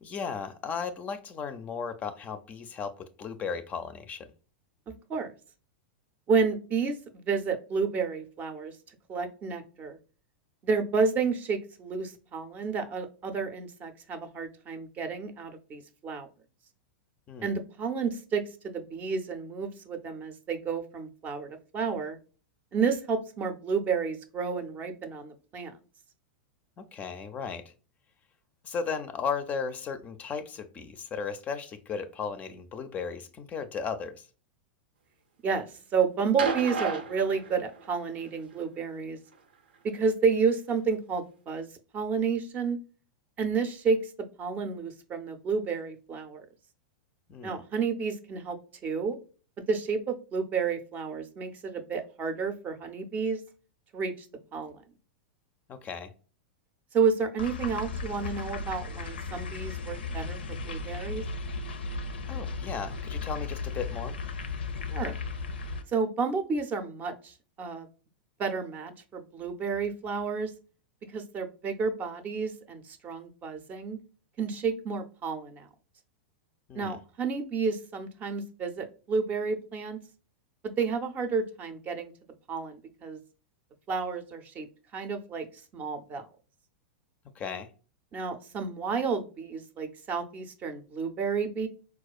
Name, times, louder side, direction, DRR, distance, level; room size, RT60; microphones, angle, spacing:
voice 1, 0.0-4.3 17.3-17.5 26.8-27.6 28.6-34.3 47.3-47.6 55.7-56.1 62.3-64.2 76.7-77.0 87.4-87.7, left 6 dB, 30° left, 10 dB, 0.4 m, -35 dB
voice 2, 6.3-8.7 9.1-10.0 10.6-16.3 17.4-22.2 22.7-25.8 35.4-39.2 39.8-41.7 41.9-42.8 43.4-44.1 44.4-46.4 47.4-48.6 48.8-49.2 49.7-53.4 53.9-54.3 54.5-54.8 56.9-61.2 64.9-65.2 65.9-67.9 68.4-70.5 71.1-74.0 74.4-75.7 76.7-80.0 80.6-82.1 82.5-83.2 83.9-84.7 84.9-85.5 85.7-86.3 88.1-91.7, right 5 dB, 30° right, 8 dB, 0.5 m, -30 dB
sound 1, 36.4-38.0 39.3-39.4, right 4 dB, 75° right, 0.6 m, -33 dB
sound 2, 57.4-65.8, left 4 dB, 85° left, 0.5 m, -35 dB
4.1 x 2.3 x 2.3 m, 0.37 s
hypercardioid pair, 105°, 5 cm